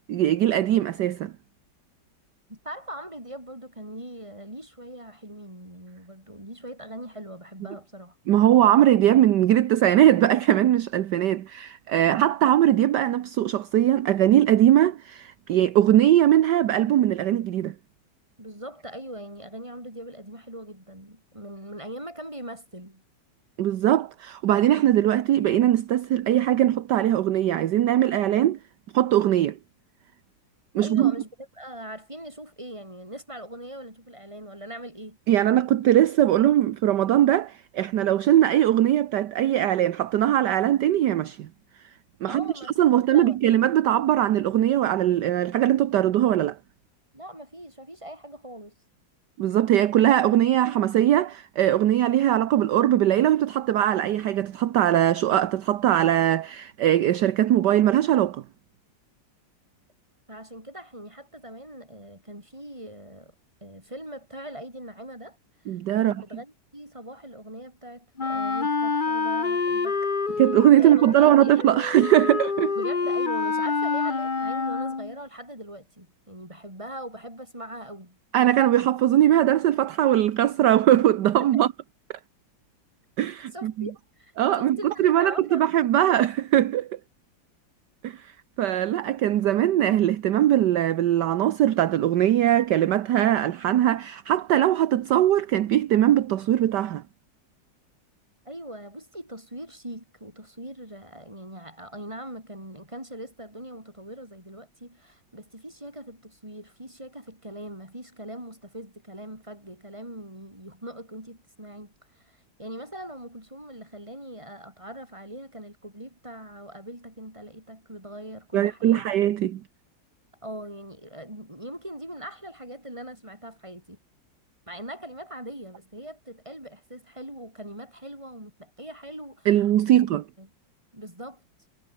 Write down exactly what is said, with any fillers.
جيل قديم اساسا. بس عارفة عمرو دياب برضو كان ليه ليه شوية حلوين يعني، برضو ليه شوية أغاني حلوة بحبها بصراحة. ما هو عمرو دياب من جيل التسعينات بقى كمان مش الفينات. آه، حتى عمرو دياب بقى نفسه شخصيا اغانيه القديمه، يعني اغنيه منها بألبوم من الاغاني الجديده. بالظبط أيوة، يعني أغاني عمرو دياب القديمة حلوة جدا، من من أيام ما كان بيمثل. بالظبط. وبعدين احنا دلوقتي بقينا نستسهل اي حاجه نحط عليها اغنيه، عايزين نعمل اعلان نحط اغنيه، مش أيوة، مهم. مش بنبقى عارفين نشوف ايه يعني، نسمع الأغنية ولا نشوف الإعلان ولا نعمل ايه. يعني انا كنت لسه بقول لهم في رمضان ده، احنا لو شلنا اي اغنيه بتاعت اي اعلان حطيناها على اعلان تاني هي ماشيه. ما حدش اه اصلا مهتم كلها. بالكلمات بتعبر عن الاغنيه وعلى ال- الحاجه اللي انتوا بتعرضوها ولا لا. لا، مفيش مفيش أي حاجة خالص. بالظبط، هي كلها اغنيه حماسيه، آه، اغنيه ليها علاقه بالقرب بالعيله، وبتتحط بقى على اي حاجه، تتحط على شقق، تتحط على آه، شركات موبايل ملهاش علاقه. فعشان كده يعني حتى زمان آه، كان في آه، آه، فيلم بتاع الأيدي الناعمة ده، ده كانت رهيب. بتغني فيه صباح الأغنية بتاعت آه، والفتحة وبيعمل قلبك. كانت اغنيتي آه، المفضله الأغنية وانا دي طفله. بجد أيوة، مش عارفة ليه علقت معايا من وأنا صغيرة لحد دلوقتي، يعني بحبها وبحب أسمعها أوي. انا كانوا بيحفظوني بيها درس الفتحه والكسره والضمه. شفتي؟ اه، من شفتي كتر ما انا كنت بحبها. بحبها. فلا، كان زمان الاهتمام بال... بالعناصر بتاعت الأغنية، كلماتها، ألحانها، حتى لو هتتصور كان فيه اهتمام بالتصوير بتاعها. ايوه بصي، تصوير شيك وتصوير آه، يعني ع- اي نعم، ما كان ما كانش لسه الدنيا متطوره زي دلوقتي، بس في شياكه في التصوير، في شياكه في الكلام، ما فيش كلام مستفز، كلام فج، كلام يخنقك وانتي بتسمعي. يعني مثلا ام كلثوم اللي خلاني آه، اتعرف عليها كان الكوبليه بتاع وقابلتك انت لقيتك بتغير كل يعني كل حياتي. حياتي. اه يعني آه، يمكن دي من احلى الحاجات اللي انا سمعتها في حياتي، مع انها كلمات عاديه بس هي بتتقال باحساس حلو وكلمات حلوه ومتنقيه حلو. الموسيقى. بالظبط.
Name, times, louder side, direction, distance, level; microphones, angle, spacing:
voice 1, 0.1-1.3 8.3-17.7 23.6-28.6 28.9-29.6 30.7-31.1 35.3-41.5 42.2-42.5 42.8-46.6 49.4-58.4 65.7-66.1 70.4-72.7 78.3-81.7 83.2-83.9 84.4-87.0 88.0-88.3 88.6-97.0 118.5-119.6 129.5-130.2, right 12 dB, 70° right, 1.4 m, -20 dB
voice 2, 2.5-8.2 18.4-23.0 30.8-35.2 42.2-43.4 47.1-48.7 60.3-63.3 63.6-65.4 65.7-70.4 70.8-71.5 72.8-78.2 81.5-81.6 83.5-86.1 98.5-119.1 120.4-124.0 124.7-129.5 129.9-130.0 130.4-130.5 130.9-131.4, right 1 dB, 15° right, 7.6 m, -41 dB
Wind instrument woodwind instrument, 68.2-75.2, left 4 dB, 30° left, 1.5 m, -27 dB
omnidirectional pair, 2.0 m